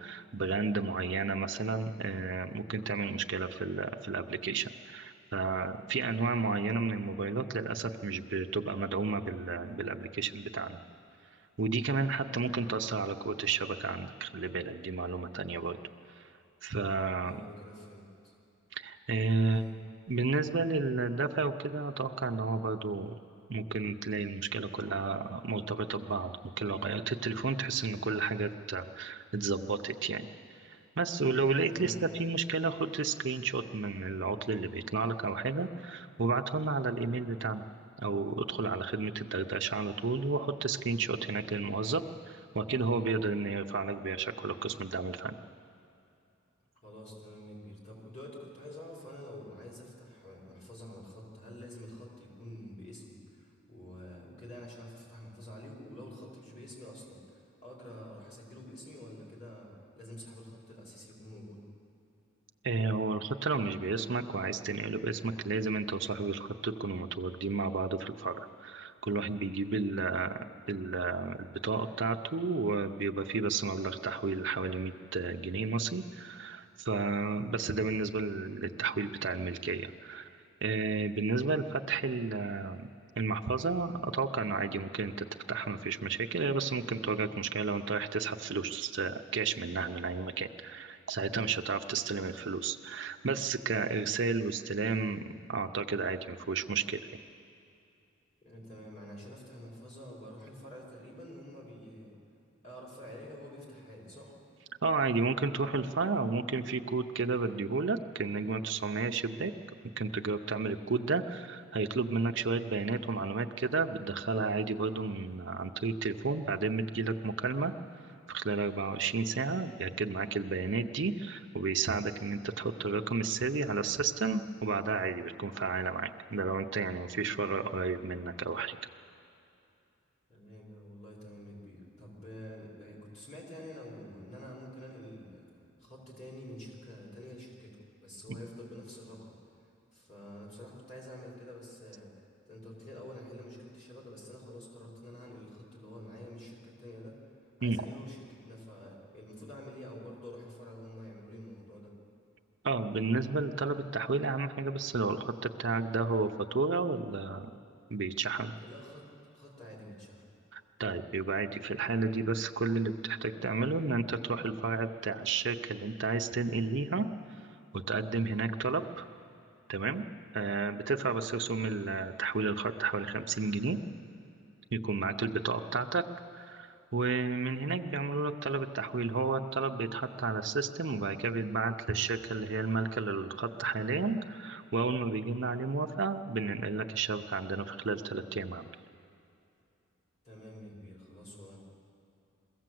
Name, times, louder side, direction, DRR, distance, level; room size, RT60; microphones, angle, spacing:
voice 1, 0.0-10.8 11.6-15.8 16.2-16.3 16.6-17.4 18.7-19.6 20.1-23.2 23.5-30.3 31.0-37.6 38.0-45.3 62.6-70.4 70.7-80.3 80.6-82.9 83.2-95.2 95.5-97.0 104.8-109.5 110.0-117.7 118.3-128.8 138.3-138.4 147.6-147.8 152.6-157.5 157.9-158.5 160.5-167.1 167.9-169.1 169.7-170.0 170.3-173.8 174.7-176.0 176.3-188.7, right 4 dB, 60° right, 5 dB, 0.7 m, -32 dB
voice 2, 17.2-18.3 19.4-19.7 31.7-32.1 46.8-61.6 98.4-102.1 102.6-104.3 130.3-135.5 135.8-137.7 138.0-139.3 139.9-147.2 147.6-151.9 158.6-159.0 159.3-160.2 190.2-191.6, left 1 dB, 35° left, -4 dB, 4.8 m, -48 dB
22.0 x 15.5 x 7.7 m, 2.7 s
head